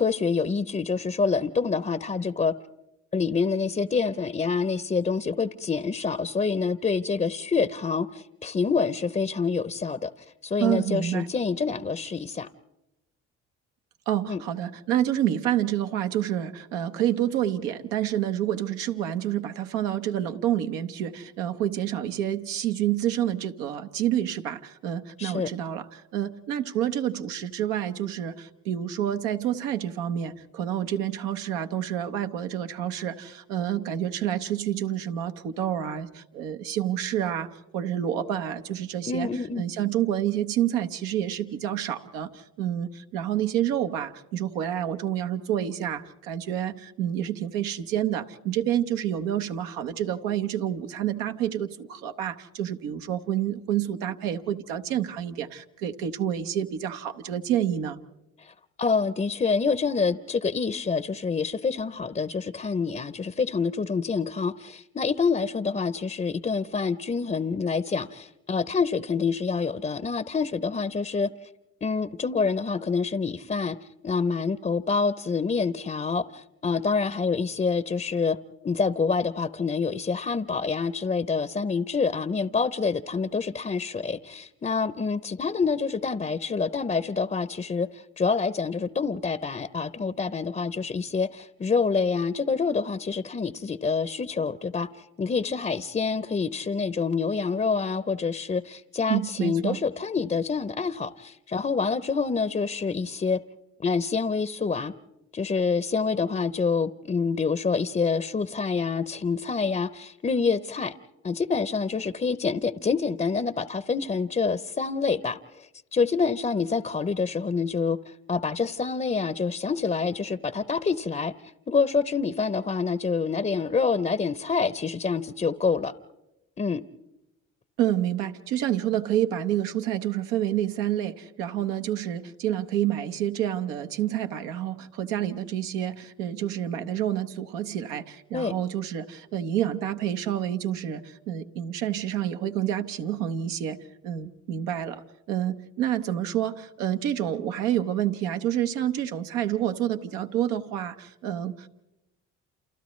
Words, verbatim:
科学有依据，就是说冷冻的话，它这个里面的那些淀粉呀，那些东西会减少，所以呢，对这个血糖平稳是非常有效的。所以呢，嗯，就是明白。建议这两个试一下。哦，嗯。好的。那就是米饭的这个话，就是呃，可以多做一点，但是呢，如果就是吃不完，就是把它放到这个冷冻里面去，呃，会减少一些细菌滋生的这个几率，是吧？嗯，那我知是。道了。嗯，那除了这个主食之外，就是比如说在做菜这方面，可能我这边超市啊，都是外国的这个超市，呃，感觉吃来吃去就是什么土豆儿啊，呃，西红柿啊，或者是萝卜啊，就是这些。嗯，嗯嗯嗯。像中国的一些青菜其实也是比较少的。嗯，然后那些肉吧，你说回来我中午要是做一下，感觉，嗯，也是挺费时间的。你这边就是有没有什么好的这个关于这个午餐的搭配这个组合吧，就是比如说荤荤素搭配会比较健康一点，给给出我一些比较好的这个建议呢？哦，的确，你有这样的这个意识啊，就是也是非常好的，就是看你啊，就是非常的注重健康。那一般来说的话，其实一顿饭均衡来讲，呃，碳水肯定是要有的。那碳水的话就是，嗯，中国人的话可能是米饭，那馒头、包子、面条，呃，当然还有一些就是你在国外的话，可能有一些汉堡呀之类的三明治啊、面包之类的，它们都是碳水。那嗯，其他的呢就是蛋白质了。蛋白质的话，其实主要来讲就是动物蛋白啊，动物蛋白的话就是一些肉类啊。这个肉的话，其实看你自己的需求，对吧？你可以吃海鲜，可以吃那种牛羊肉啊，或者是家嗯，没禽，都是错。看你的这样的爱好。然后完了之后呢，就是一些嗯纤维素啊。就是纤维的话就，嗯，比如说一些蔬菜呀、芹菜呀、绿叶菜，啊，基本上就是可以简简简简单单的把它分成这三类吧。就基本上你在考虑的时候呢，就，啊，把这三类啊，就想起来，就是把它搭配起来。如果说吃米饭的话，那就来点肉，来点菜，其实这样子就够了。嗯。嗯，明白。就像你说的，可以把那个蔬菜就是分为那三类，然后呢，就是尽量可以买一些这样的青菜吧，然后和家里的这些，呃，就是买的肉呢组合起来，然对。后就是，呃，营养搭配稍微就是，嗯，饮膳食上也会更加平衡一些。嗯，明白了。嗯，那怎么说，呃，这种我还有个问题啊，就是像这种菜如果做的比较多的话，呃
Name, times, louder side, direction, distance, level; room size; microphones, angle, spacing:
voice 1, 0.0-2.5 3.1-10.1 10.4-12.5 14.3-14.4 25.2-25.5 39.1-39.6 58.4-71.3 71.8-73.8 74.0-78.4 78.6-94.9 95.2-103.4 103.8-104.9 105.3-110.9 111.2-125.9 126.6-126.8 138.3-138.5, left 5 dB, 25° left, 0.6 m, -27 dB
voice 2, 10.6-11.3 14.1-39.3 39.6-58.0 99.1-99.8 127.8-143.8 144.0-145.0 145.3-151.7, right 11 dB, 90° right, 1.0 m, -28 dB
29.0 x 28.5 x 3.2 m
supercardioid pair, 65°, 33 cm